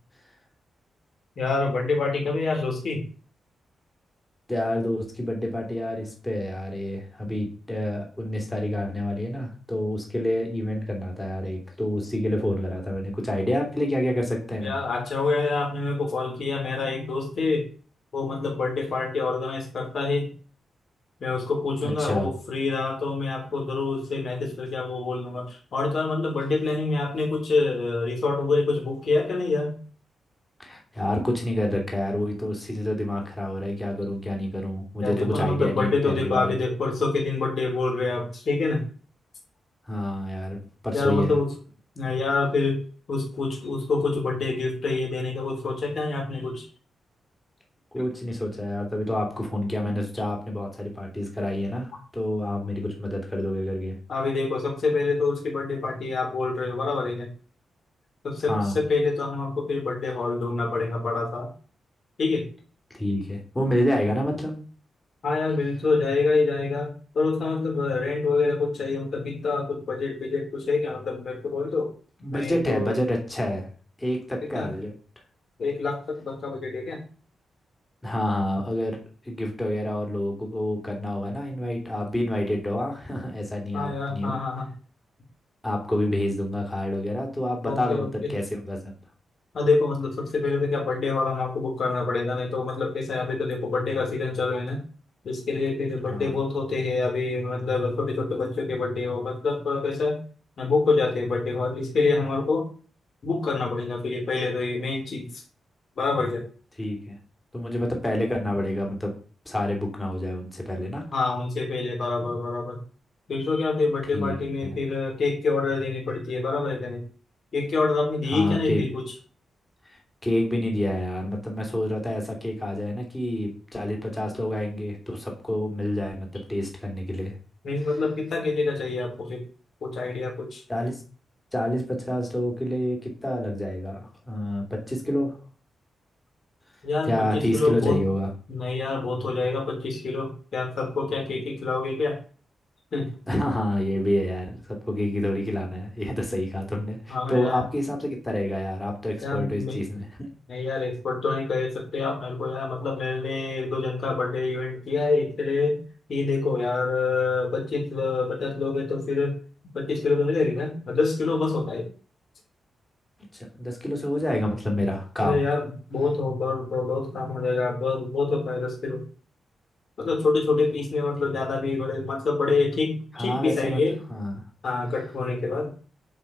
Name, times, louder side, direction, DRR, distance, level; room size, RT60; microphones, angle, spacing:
voice 1, 1.4-3.0 14.6-17.7 18.1-20.3 21.2-29.7 35.0-38.8 40.9-41.5 42.0-42.8 43.1-46.7 54.1-57.3 58.2-61.5 62.2-62.5 65.2-71.9 72.3-72.9 74.5-74.7 75.6-77.0 83.7-84.7 87.6-88.3 89.5-94.8 95.2-100.2 100.6-102.7 103.2-105.3 106.0-106.4 111.1-112.8 113.3-117.0 117.5-119.0 127.6-129.4 129.8-130.6 136.8-138.0 138.5-142.2 142.9-143.1 147.1-147.6 149.2-149.8 150.5-155.8 156.1-159.4 159.7-161.9 165.2-169.0 170.0-174.0 174.6-175.7, left 3 dB, 50° left, 1 dB, 3.7 m, -26 dB
voice 2, 4.5-14.7 21.8-22.3 30.6-36.5 39.9-40.6 40.8-41.4 47.9-54.0 58.4-58.8 63.0-64.5 72.2-73.7 74.0-74.9 78.0-79.0 79.2-84.4 85.6-88.1 88.3-88.8 96.1-96.3 106.8-107.2 107.5-109.1 109.4-111.1 114.1-114.4 114.6-114.7 118.3-118.8 119.8-127.3 130.7-131.0 131.5-135.4 137.1-138.3 143.3-150.1 163.3-165.4 173.1-173.8 174.1-174.4, left 1 dB, 10° left, 0 dB, 2.7 m, -28 dB
10.5 x 5.3 x 5.5 m, 0.39 s
wide cardioid pair, 170°, 0 cm